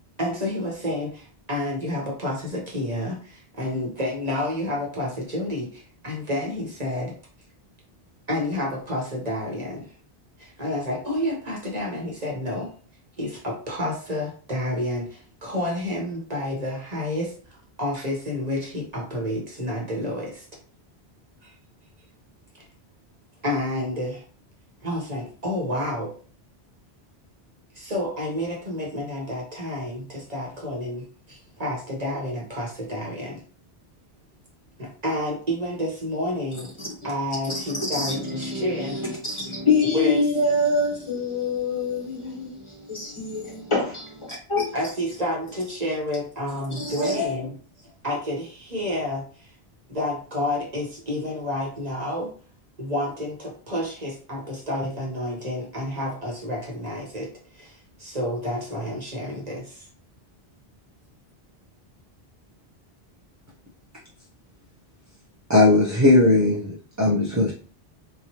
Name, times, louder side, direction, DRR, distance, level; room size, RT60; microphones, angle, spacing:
voice 1, 0.2-7.1 8.3-9.9 10.4-12.7 13.2-20.4 21.4-21.5 22.5-22.6 23.4-24.2 24.8-26.1 27.7-33.4 34.8-36.7 37.0-39.0 39.9-40.2 44.7-47.5 47.8-49.5 49.9-52.3 52.8-59.9, left 1 dB, 40° right, -1 dB, 1.1 m, -30 dB
voice 2, 36.8-37.1 37.4-44.7 46.8-47.4, left 3 dB, 30° left, -3 dB, 1.3 m, -26 dB
voice 3, 65.5-67.5, left 2 dB, 20° right, -4 dB, 0.5 m, -18 dB
3.8 x 3.0 x 2.9 m, 0.42 s
omnidirectional pair, 1.1 m